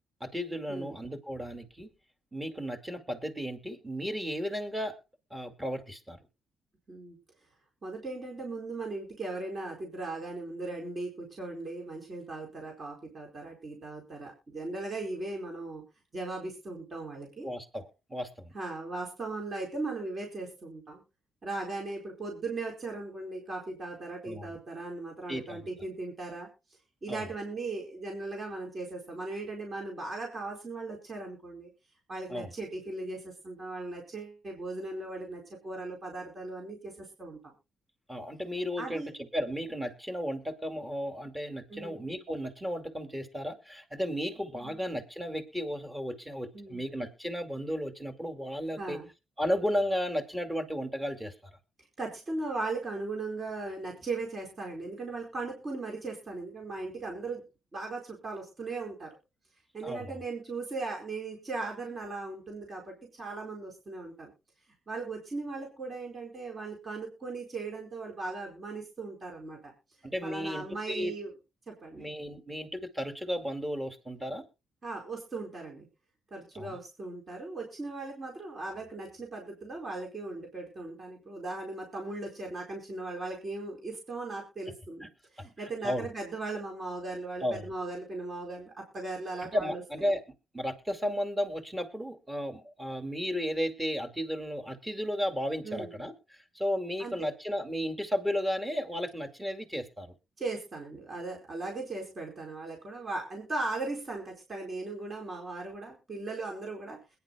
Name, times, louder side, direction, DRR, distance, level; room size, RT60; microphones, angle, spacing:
voice 1, 0.2-1.9 2.3-5.0 5.3-6.2 17.4-18.5 24.3-24.5 25.3-25.6 27.1-27.2 32.3-32.5 38.1-39.0 39.3-49.0 49.4-51.3 59.8-60.2 70.0-71.1 72.0-74.4 76.5-76.8 85.0-85.1 85.6-86.1 87.4-87.7 89.5-90.2 90.5-96.1 96.5-100.1, equal, 10° right, 5 dB, 2.4 m, -34 dB
voice 2, 7.8-15.8 16.1-17.5 18.5-21.0 21.4-26.5 27.0-31.7 32.1-37.5 38.8-39.1 41.7-42.0 44.5-44.8 46.5-46.8 48.8-49.1 52.0-59.2 59.7-64.3 64.9-69.7 70.2-71.3 71.7-72.1 74.8-75.9 76.3-85.1 85.3-90.1 95.6-95.9 97.0-97.3 100.4-107.2, right 3 dB, 35° right, 1 dB, 4.7 m, -38 dB
21.5 x 10.0 x 2.3 m, 0.27 s
cardioid pair, 90°, 0 cm